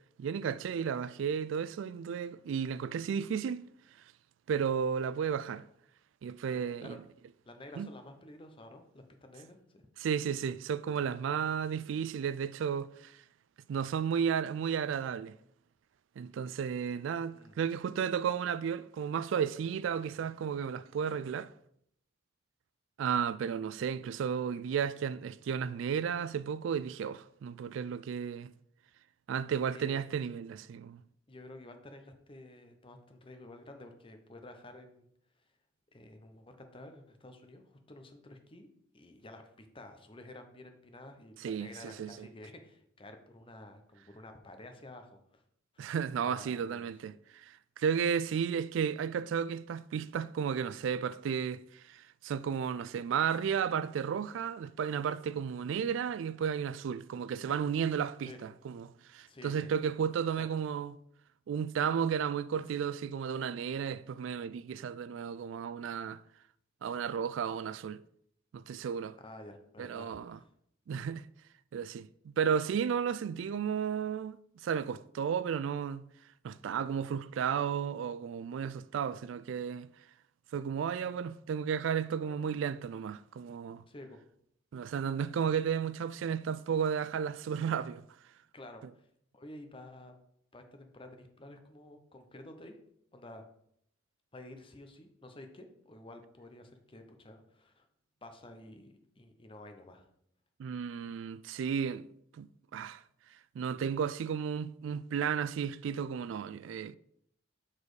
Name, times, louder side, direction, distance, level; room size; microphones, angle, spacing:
voice 1, 0.2-3.7 4.5-5.6 6.2-7.0 7.8-7.9 10.0-13.2 13.7-15.4 16.2-21.5 23.0-28.5 29.3-31.0 41.4-42.3 45.8-60.9 61.5-66.2 66.8-68.0 68.5-69.2 69.8-70.4 70.9-71.3 71.7-76.1 76.4-79.9 80.5-83.8 84.7-88.0 100.6-102.0 102.3-103.0 103.5-107.0, right 7 dB, 70° right, 0.3 m, -33 dB
voice 2, 6.5-7.0 7.4-9.8 17.3-17.6 29.7-30.0 31.3-35.1 35.4-35.5 35.9-38.7 38.9-45.4 45.7-46.9 58.2-58.4 59.3-59.7 60.4-60.5 69.0-70.5 82.2-82.6 83.9-84.2 88.5-89.1 89.3-90.1 90.5-92.8 93.1-93.4 94.3-97.9 98.2-100.1, left 1 dB, 25° left, 0.8 m, -51 dB
7.1 x 4.2 x 4.8 m
head